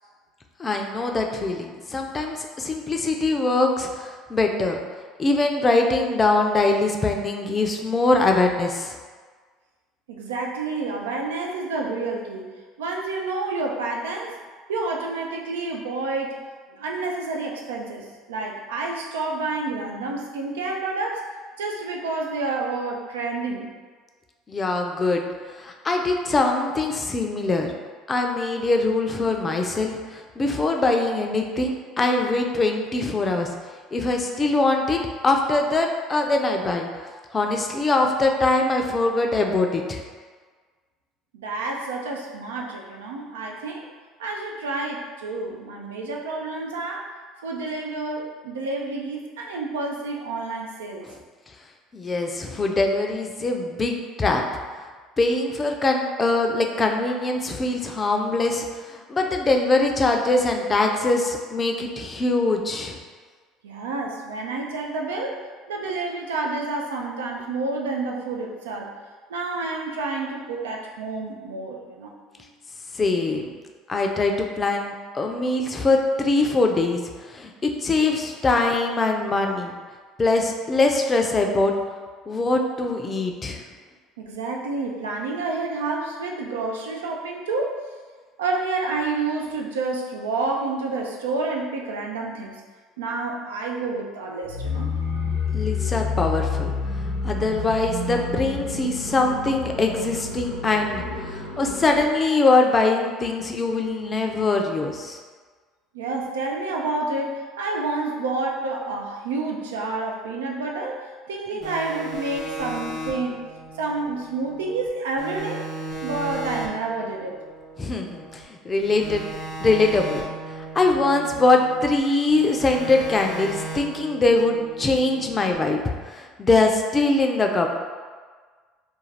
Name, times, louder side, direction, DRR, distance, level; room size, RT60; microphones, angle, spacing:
voice 1, 0.6-4.8 5.2-9.0 24.5-25.2 25.6-27.7 28.1-33.5 33.9-36.9 37.3-40.0 51.0-51.2 51.9-54.4 55.2-63.0 72.9-73.6 73.9-79.7 80.2-81.7 82.3-83.6 95.5-96.7 97.2-105.2 117.8-119.2 119.6-120.3 120.6-127.7, left 2 dB, 30° left, 2 dB, 0.4 m, -22 dB
voice 2, 10.1-12.5 12.8-14.3 14.7-16.4 16.7-21.2 21.6-23.7 41.3-43.9 44.2-47.1 47.4-51.0 63.6-65.4 65.7-68.9 69.3-72.1 84.2-87.8 88.4-92.6 93.0-94.9 105.9-113.4 113.8-115.6 116.0-117.4, right 3 dB, 90° right, 0 dB, 0.3 m, -29 dB
sound 1, 94.4-102.1, left 4 dB, 70° left, 0.6 m, -29 dB
sound 2, 111.6-114.9 115.2-118.4 118.8-122.0 122.3-125.5, right 2 dB, 35° right, 1.0 m, -36 dB
2.5 x 2.3 x 3.2 m, 1.5 s
hypercardioid pair, 75°, 0 cm